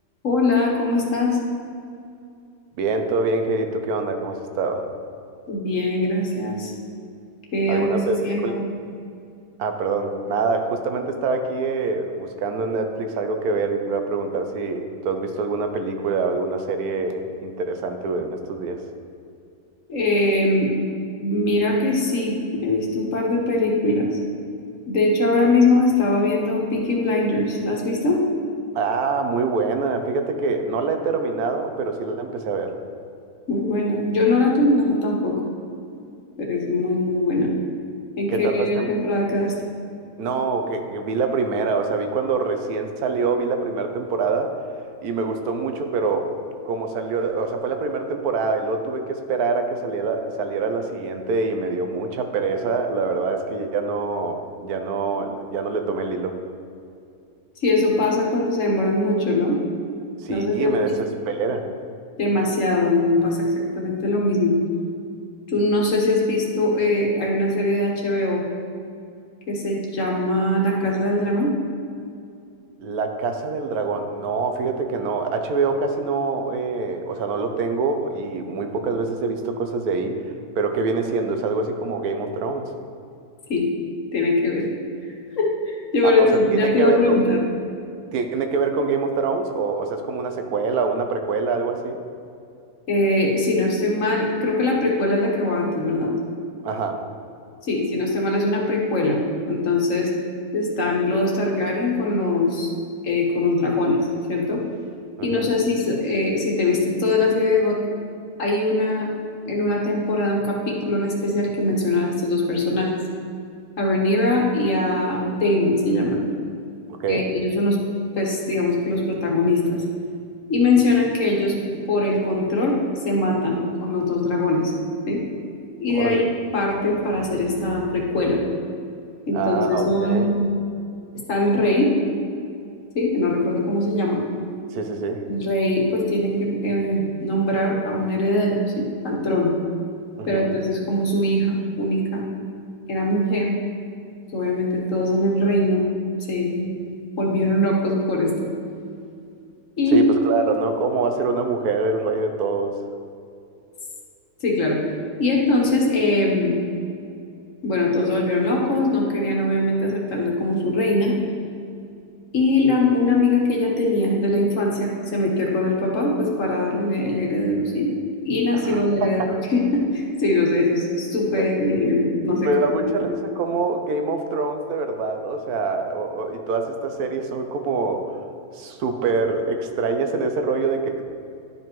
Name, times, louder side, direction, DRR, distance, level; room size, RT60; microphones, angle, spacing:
voice 1, 0.2-1.4 5.5-6.7 7.5-8.7 19.9-20.7 21.2-22.3 22.6-24.1 24.9-28.2 33.5-35.4 36.4-37.5 38.2-39.5 57.6-59.6 60.3-60.9 62.2-63.4 63.7-64.6 65.5-68.4 69.5-71.5 83.5-83.7 84.1-84.7 85.4-87.4 92.9-96.1 97.6-99.2 99.5-100.1 100.5-102.7 103.0-104.0 104.3-104.6 105.2-107.8 108.4-109.1 109.4-112.9 113.8-116.2 117.1-117.8 118.2-119.8 120.5-122.8 123.0-124.7 125.1-125.2 125.8-126.3 126.5-128.4 129.3-130.5 131.3-131.9 132.9-134.2 135.3-139.5 140.3-142.2 142.9-143.5 144.3-145.8 146.3-146.7 147.2-148.3 149.8-150.0 154.4-154.8 155.2-156.6 157.6-161.1 162.3-167.9 168.2-169.2 169.5-172.5 172.8-172.9, left 2 dB, 60° left, -2 dB, 1.5 m, -21 dB
voice 2, 2.8-4.9 7.7-8.5 9.6-18.8 28.7-32.8 38.3-38.9 40.2-44.5 45.0-46.3 46.6-56.3 60.2-61.6 72.8-80.2 80.6-82.7 86.0-87.2 88.1-92.0 96.6-97.0 105.2-105.5 117.0-117.3 125.9-126.2 129.3-130.3 134.7-135.2 140.2-140.5 149.9-152.8 168.5-169.1 170.4-170.5 171.4-171.5 172.4-178.2 178.5-181.0, right 4 dB, 80° right, 6 dB, 1.2 m, -25 dB
11.5 x 5.3 x 3.0 m, 2.5 s
omnidirectional pair, 1.6 m